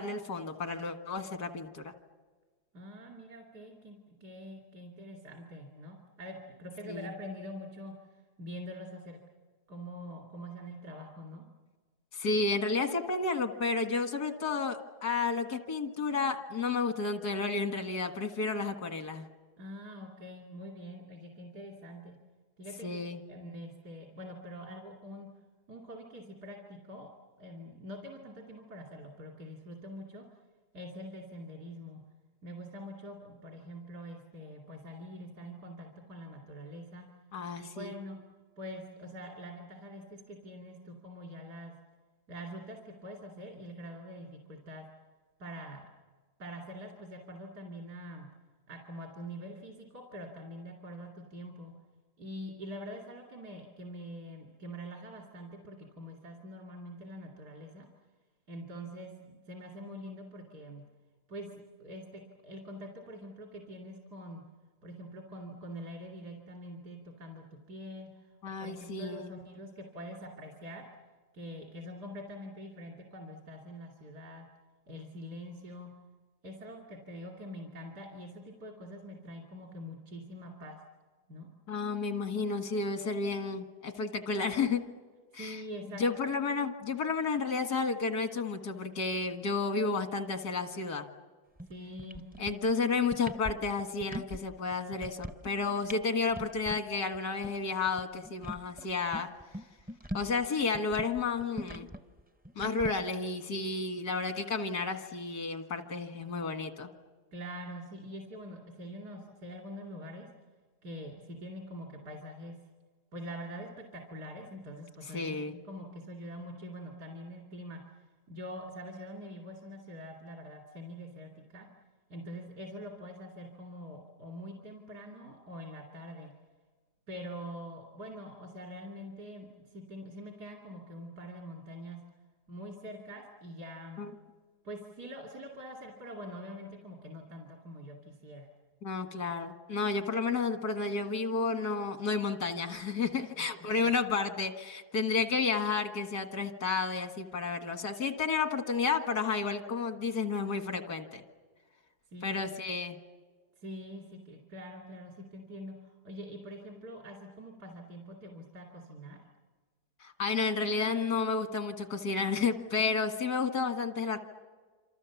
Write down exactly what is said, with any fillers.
en el fondo para luego hacer la pintura. Ah, mira, qué, qué, qué, qué interesante, ¿no? A ver, creo que de haber Sí. aprendido mucho viéndolos hacer cómo, cómo hacían el trabajo, ¿no? Sí, en realidad sí aprendí algo, pero yo sobre todo a lo que es pintura no me gusta tanto el óleo en realidad, prefiero las acuarelas. Ah, ok, muy bien. Oye, qué interesante. Fíjate que, Sí. em, este, bueno, pero algo, un, un hobby que sí practico, em, no tengo tanto tiempo para hacerlo, pero que disfruto mucho, es el de senderismo. Me gusta mucho, por ejemplo, este, pues salir, estar en contacto con la naturaleza. Ah, Y sí. bueno, pues, o sea, la ventaja de este es que tienes tú como ya las, las rutas que puedes hacer y el grado de dificultad para, para hacerlas, pues de acuerdo también a a como a tu nivel físico, pero también de acuerdo a tu tiempo. Y, y la verdad es algo que me, que, me, que me relaja bastante porque como estás normalmente en la naturaleza, entonces se me hace muy lindo porque pues este, el contacto, por ejemplo, que tienes con, por ejemplo, con, con el aire directamente tocando tu piel, o por Ay, ejemplo los sí. sonidos que puedes apreciar, que, que son completamente diferentes cuando estás en la ciudad, el silencio, es algo que te digo que me encanta y ese tipo de cosas me traen como que muchísima paz, ¿no? Ah, me imagino, sí, debe ser bien espectacular. Sí, Yo por exacto. lo menos, yo por lo menos en realidad es algo que no he hecho mucho porque yo vivo bastante hacia la ciudad. Sí, Entonces no hay muchas partes así en las que se pueda hacer eso. Pero sí he tenido la oportunidad de que alguna vez he viajado, que sí, más hacia, o sea, sí, a lugares más, mm, más rurales. Y sí, la verdad que caminar así en partes es muy bonito. claro, sí. Y es que bueno, si hay unos, si hay algunos lugares que sí tienen como que paisajes, pues la verdad espectaculares, entonces pues obviamente Sí. como que eso ayuda mucho y bueno, también el clima. Yo, sabes, yo donde vivo es una ciudad, la verdad, semidesértica, entonces eso lo puedes hacer como o muy temprano o en la tarde. Pero bueno, o sea, realmente sí, tengo, sí me quedan como que un par de montañas muy cercas y ya, pues sí lo, sí lo puedo hacer, pero bueno, obviamente como que no tanto como yo quisiera. No, claro. No, yo por lo menos donde- por donde yo vivo no, no hay montaña. Por ninguna parte. Tendría que viajar, que sea a otro estado y así para verlo. O sea, sí he tenido la oportunidad, pero ajá, igual como dices, no es muy frecuente. Pero Sí, sí. sí, sí, que, claro, claro, sí te entiendo. Oye, y por ejemplo, así como pasatiempo, ¿te gusta cocinar? Ay, no, en realidad no me gusta mucho cocinar, pero sí me gusta bastante la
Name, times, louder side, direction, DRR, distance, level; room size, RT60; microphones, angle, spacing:
voice 1, 0.0-1.9 6.9-7.1 12.1-19.3 22.8-23.2 37.3-37.9 68.4-69.3 81.7-84.8 85.3-85.6 85.9-91.0 92.4-99.3 100.1-101.9 102.6-106.9 115.1-115.5 134.0-134.1 138.8-151.2 152.2-153.0 160.0-164.2, left 4 dB, 85° left, 6 dB, 2.3 m, -31 dB
voice 2, 2.7-8.0 8.4-9.2 9.7-11.4 19.6-22.2 22.6-25.3 25.7-27.1 27.4-30.3 30.7-32.0 32.4-37.1 37.6-38.2 38.6-41.7 42.3-44.8 45.4-45.9 46.4-48.3 48.7-51.7 52.2-57.9 58.5-60.8 61.3-64.4 64.8-68.3 68.6-70.9 71.3-74.5 74.9-75.9 76.4-80.8 81.3-81.5 85.3-86.3 91.7-92.2 107.3-110.3 110.8-112.6 113.1-117.8 118.3-121.7 122.1-126.3 127.1-132.0 132.5-134.0 134.6-138.5 152.1-152.4 153.6-159.2, equal, 80° right, 0 dB, 3.1 m, -45 dB
sound 1, 91.6-91.7 92.0-92.7 93.0-94.4 94.7-95.5 95.8-96.0 96.3-96.8 97.1-97.2 97.4-97.5 97.9-100.5 100.7-102.9, equal, 15° right, 0.3 m, -41 dB
27.5 x 27.0 x 7.2 m, 1.4 s
omnidirectional pair, 1.7 m